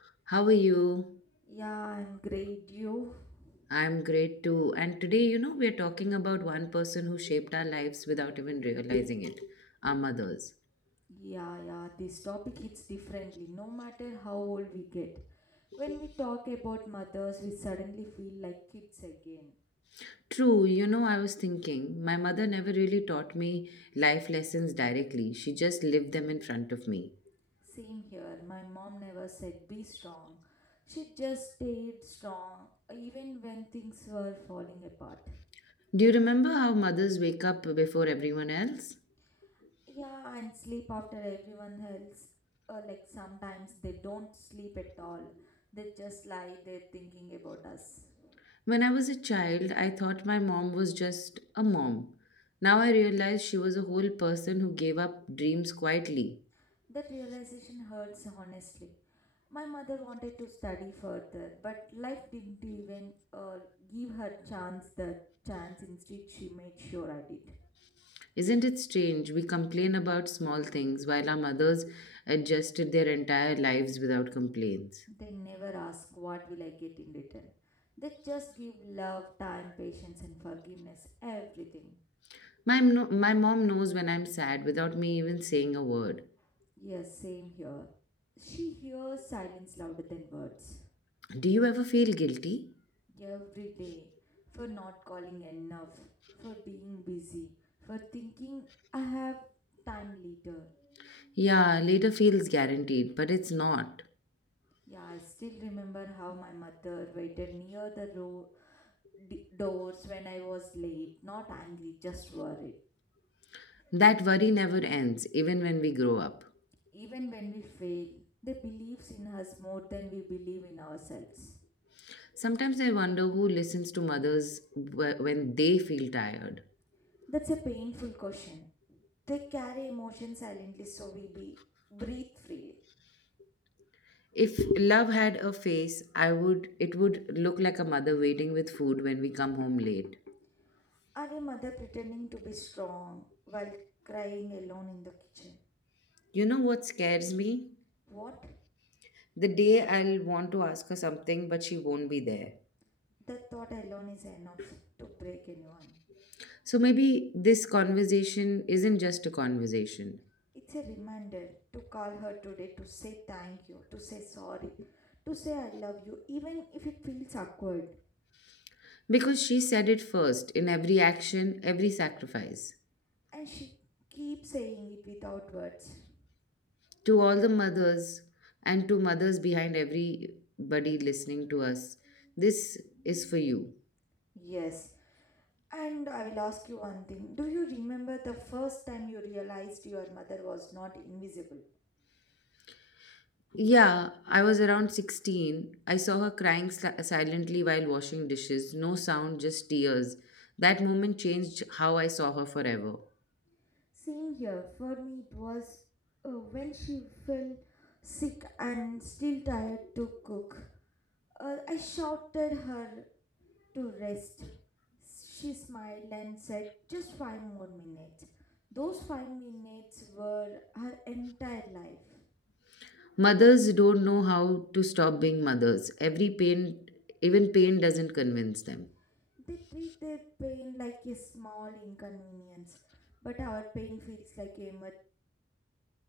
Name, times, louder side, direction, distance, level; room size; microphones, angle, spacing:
voice 1, 0.3-1.2 3.7-9.5 9.8-10.5 20.0-27.1 35.9-38.9 48.7-52.1 52.6-56.4 68.4-74.9 82.7-86.2 91.3-92.7 101.0-104.0 113.5-113.6 113.9-116.4 122.1-126.6 134.3-140.1 146.3-147.7 149.4-152.5 154.6-154.7 156.4-160.2 169.1-172.7 177.0-178.2 178.6-181.9 182.4-183.7 193.5-200.2 200.6-203.0 222.8-226.8 227.2-228.9, left 2 dB, 70° left, 1.4 m, -28 dB
voice 2, 1.5-3.7 11.1-15.1 15.4-19.5 27.7-35.4 39.9-42.3 42.7-48.4 56.9-65.2 65.4-67.5 75.1-77.5 78.0-82.0 86.8-87.9 88.4-90.8 93.1-94.1 94.5-96.1 96.3-97.5 97.8-98.6 98.9-99.4 99.9-100.7 101.0-101.4 104.9-108.9 109.2-112.7 113.9-114.0 116.9-121.6 127.2-129.0 129.3-131.6 131.9-132.8 141.1-143.8 144.1-145.6 148.1-148.6 153.3-156.0 160.7-167.9 173.3-173.7 174.1-176.1 182.2-182.3 183.0-183.3 184.4-185.4 185.7-191.6 204.0-205.8 206.2-210.7 211.4-213.0 213.7-214.5 215.1-218.3 218.7-222.2 229.5-232.8 233.2-234.9, equal, 15° left, 2.3 m, -42 dB
21.0 x 13.0 x 3.3 m
head